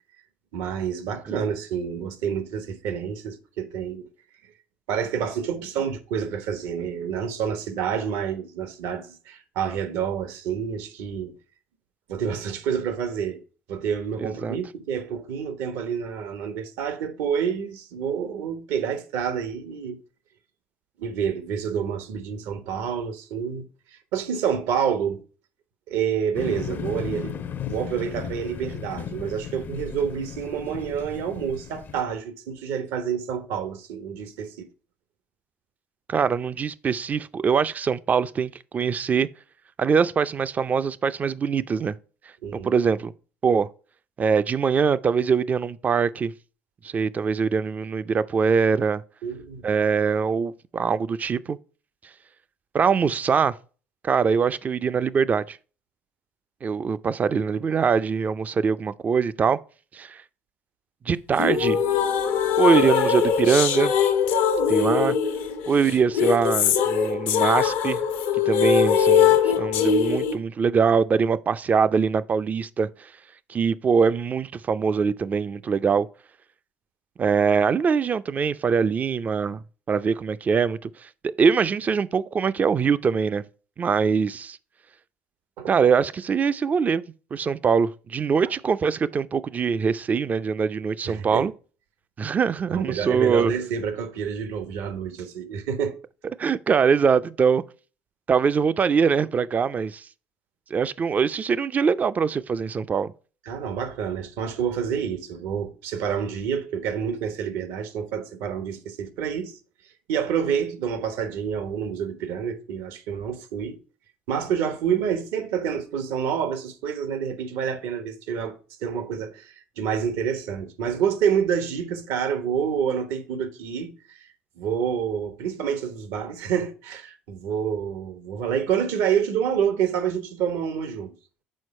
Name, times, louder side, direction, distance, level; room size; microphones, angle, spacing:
voice 1, 0.5-4.1 4.9-11.4 12.1-13.4 13.7-20.0 21.0-25.2 25.9-27.4 27.7-34.7 42.4-42.7 49.2-49.6 85.6-85.7 91.0-91.5 92.7-96.0 103.5-109.5 110.1-113.8 114.3-124.3 124.6-131.1, right 7 dB, 75° right, 1.2 m, -28 dB
voice 2, 14.2-14.6 36.1-39.3 39.8-42.0 42.5-43.1 43.4-43.7 44.2-46.3 46.8-49.0 49.6-51.6 52.7-53.5 54.0-55.6 56.6-59.6 59.9-60.2 61.1-61.8 62.6-63.9 64.7-65.2 65.7-68.0 68.5-73.1 73.5-76.1 77.2-83.4 83.8-84.6 85.7-87.0 87.3-91.5 92.2-93.5 96.4-97.6 98.3-100.1 100.7-103.1, right 6 dB, 35° right, 0.5 m, -23 dB
sound 1, 26.3-32.0, left 8 dB, 45° left, 0.6 m, -35 dB
sound 2, 61.3-70.3, left 7 dB, 90° left, 1.1 m, -21 dB
6.4 x 4.5 x 4.2 m
supercardioid pair, 85°, 5 cm